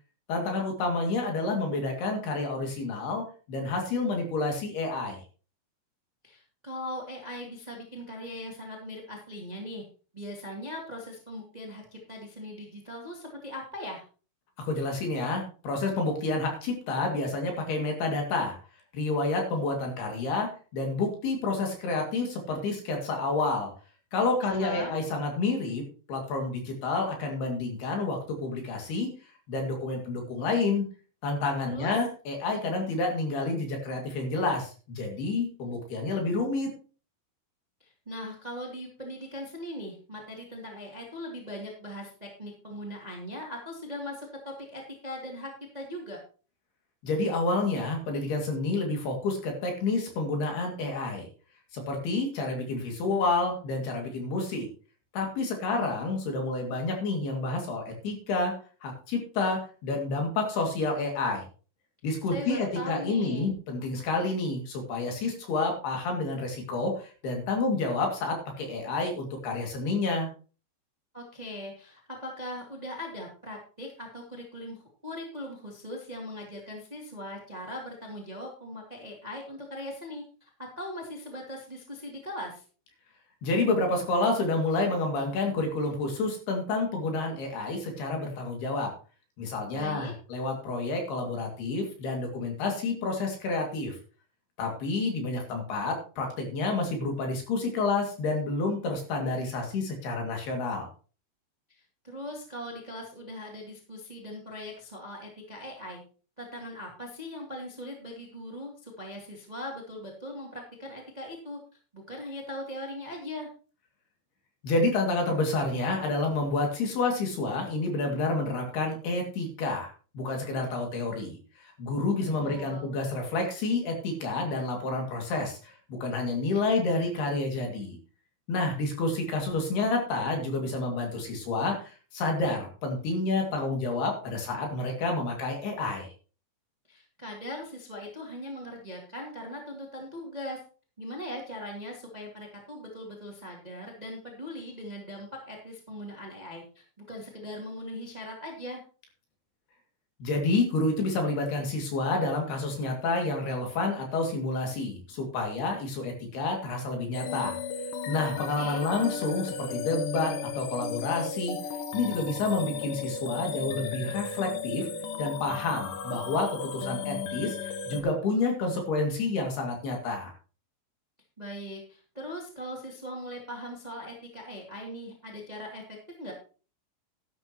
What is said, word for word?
Tantangan utamanya adalah membedakan karya orisinal dan hasil manipulasi A I. Kalau A I bisa bikin karya yang sangat mirip aslinya nih, biasanya proses pembuktian hak cipta di seni digital tuh seperti apa ya? Aku jelasin ya, proses pembuktian hak cipta biasanya pakai metadata, riwayat pembuatan karya, dan bukti proses kreatif seperti sketsa awal. Kalau karya Aha. A I sangat mirip, platform digital akan bandingkan waktu publikasi dan dokumen pendukung lain. Terus, Tantangannya, A I kadang tidak ninggalin jejak kreatif yang jelas, jadi pembuktiannya lebih rumit. nah kalau di pendidikan seni nih, materi tentang A I itu lebih banyak bahas teknik penggunaannya atau sudah masuk ke topik etika dan hak cipta juga? Jadi awalnya pendidikan seni lebih fokus ke teknis penggunaan A I, seperti cara bikin visual dan cara bikin musik. Tapi sekarang sudah mulai banyak nih yang bahas soal etika, hak cipta, dan dampak sosial A I. Saya Diskusi baru tahu etika nih. ini penting sekali nih supaya siswa paham dengan resiko dan tanggung jawab saat pakai A I untuk karya seninya. Oke, apakah udah ada praktik atau kurikulum kurikulum khusus yang mengajarkan siswa cara bertanggung jawab memakai A I untuk karya seni? Atau masih sebatas diskusi di kelas? Jadi beberapa sekolah sudah mulai mengembangkan kurikulum khusus tentang penggunaan A I secara bertanggung jawab. Misalnya Baik, lewat proyek kolaboratif dan dokumentasi proses kreatif. Tapi di banyak tempat, praktiknya masih berupa diskusi kelas dan belum terstandarisasi secara nasional. terus kalau di kelas udah ada diskusi dan proyek soal etika A I, tantangan apa sih yang paling sulit bagi guru supaya siswa betul-betul mempraktikkan etika itu, bukan hanya tahu teorinya aja? Jadi tantangan terbesarnya adalah membuat siswa-siswa ini benar-benar menerapkan etika, bukan sekedar tahu teori. Guru bisa memberikan Betul. tugas refleksi, etika, dan laporan proses, bukan hanya nilai dari karya jadi. Nah, diskusi kasus nyata juga bisa membantu siswa sadar pentingnya tanggung jawab pada saat mereka memakai A I. Kadang siswa itu hanya mengerjakan karena tuntutan tugas. Gimana ya caranya supaya mereka tuh betul-betul sadar dan peduli dengan dampak etis penggunaan A I, bukan sekedar memenuhi syarat aja? Jadi, guru itu bisa melibatkan siswa dalam kasus nyata yang relevan atau simulasi, supaya isu etika terasa lebih nyata. Nah, pengalaman Oke. langsung seperti debat atau kolaborasi, ini juga bisa membuat siswa jauh lebih reflektif dan paham bahwa keputusan etis juga punya konsekuensi yang sangat nyata. Baik, terus kalau siswa mulai paham soal etika A I nih, ada cara efektif nggak?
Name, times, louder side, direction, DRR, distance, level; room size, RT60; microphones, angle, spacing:
voice 1, 0.3-5.2 14.6-18.6 18.9-23.7 24.1-29.1 29.5-30.9 31.2-36.7 47.0-51.3 51.7-54.7 55.1-58.5 58.8-61.4 62.0-70.3 83.4-88.9 89.4-94.0 94.6-100.9 114.6-121.4 121.8-128.0 128.5-136.1 150.2-157.6 158.1-161.6 161.9-164.9 165.2-170.3, left 3 dB, 60° left, 2 dB, 4.2 m, -29 dB
voice 2, 6.2-9.8 10.1-14.0 24.4-25.0 31.7-31.9 37.8-46.2 62.3-63.5 71.1-82.6 89.7-90.1 101.7-106.0 106.4-111.6 111.9-113.5 122.4-122.9 136.9-140.6 141.0-148.8 158.5-158.9 171.4-176.3, left 1 dB, 15° right, 0 dB, 1.5 m, -40 dB
sound 1, 157.1-168.0, left 6 dB, 80° left, 2.0 m, -35 dB
12.5 x 11.5 x 3.0 m, 0.37 s
omnidirectional pair, 5.4 m